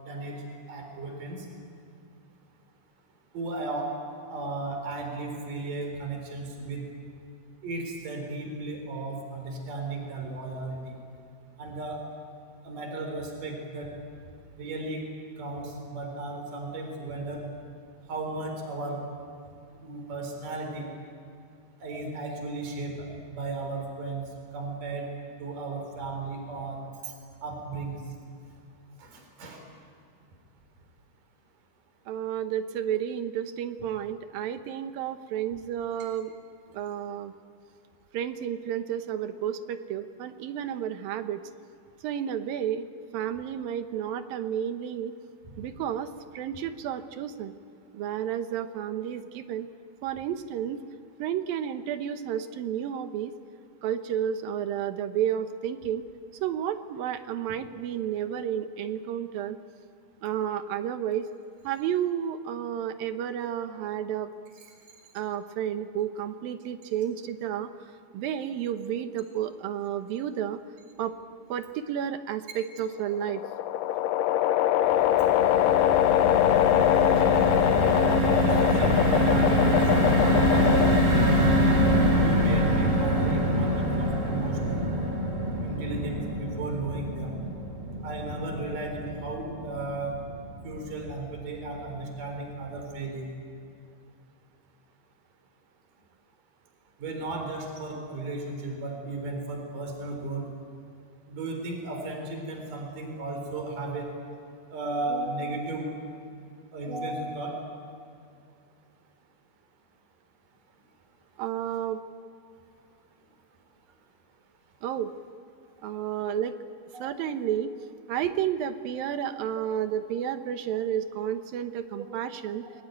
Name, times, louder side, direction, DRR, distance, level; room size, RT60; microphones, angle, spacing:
voice 1, 0.1-0.4 0.7-1.5 3.3-3.9 4.3-6.8 7.6-11.0 11.6-12.0 12.6-13.9 14.6-15.0 15.4-17.4 18.1-19.0 19.8-20.9 21.8-24.3 24.5-25.1 25.4-26.8 27.0-27.1 27.4-28.0 29.0-29.6 45.5-45.6 78.5-80.8 81.2-81.5 82.2-84.8 85.6-87.3 88.0-90.2 90.6-93.3 97.0-100.4 101.3-104.1 104.7-105.9 106.7-107.5 116.9-117.1 122.0-122.1 122.6-122.7, right 3 dB, 55° right, 3 dB, 5.6 m, -35 dB
voice 2, 32.1-36.3 36.7-37.3 38.1-41.4 42.0-42.9 43.1-45.1 45.6-46.1 46.3-47.5 47.9-49.7 50.0-50.8 51.2-53.3 53.8-56.0 56.4-59.6 60.2-61.3 61.6-64.3 65.1-67.7 68.1-70.6 71.0-71.1 71.5-73.4 111.4-112.0 114.8-115.1 115.8-116.6 117.0-117.7 118.1-122.7, right 9 dB, 70° right, 9 dB, 2.7 m, -31 dB
sound 1, 73.0-81.3, left 12 dB, 75° left, 2.3 m, -23 dB
sound 2, 74.8-91.1 91.5-91.7 91.9-92.2, equal, 90° right, 6.5 m, -25 dB
29.0 x 22.0 x 9.2 m, 2.5 s
omnidirectional pair, 4.5 m